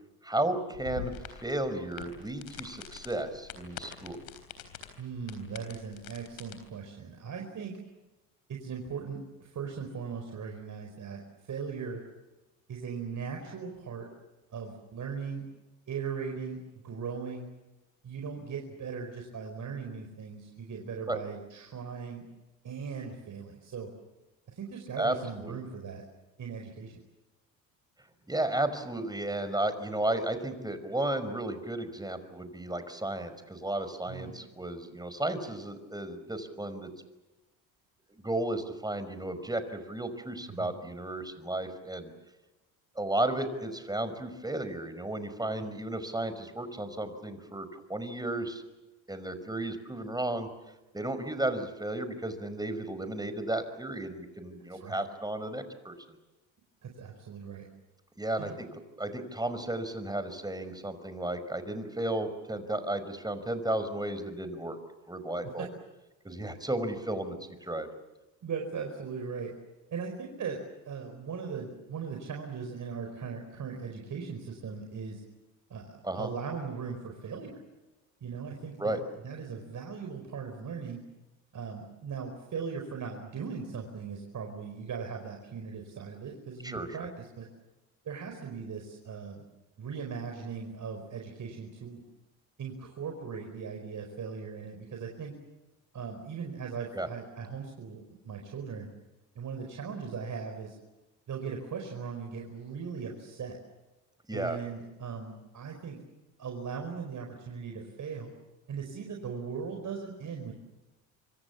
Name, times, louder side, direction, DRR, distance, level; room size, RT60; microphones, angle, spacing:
voice 1, 0.2-1.1 1.4-4.2 21.1-21.2 25.0-25.5 28.3-36.9 38.2-42.1 43.0-48.6 49.1-50.5 50.9-55.9 58.2-58.5 59.0-64.8 65.1-65.7 66.2-67.9 76.0-76.3 78.8-79.0 86.6-87.0 96.9-97.1 104.3-104.6, right 1 dB, 10° right, 11 dB, 5.3 m, -33 dB
sound 1, 0.7-6.5, left 9 dB, 85° left, 3.8 m, -45 dB
voice 2, 5.0-7.8 8.5-12.0 12.7-14.1 14.5-15.4 15.9-16.6 16.8-17.5 18.0-22.2 22.6-23.9 24.5-26.0 26.4-27.0 34.1-34.4 40.5-40.7 45.6-45.7 54.7-55.0 56.8-57.7 58.4-58.5 65.6-65.7 68.4-69.5 69.9-75.2 75.7-77.5 78.2-79.0 79.2-81.0 81.5-87.5 88.0-89.4 89.8-92.0 92.6-95.3 95.9-98.9 99.3-100.7 101.3-103.6 104.3-106.0 106.4-108.3 108.7-110.5, right 6 dB, 50° right, 2 dB, 4.9 m, -39 dB
26.5 x 25.5 x 7.3 m, 1.1 s
hypercardioid pair, 60°, 40 cm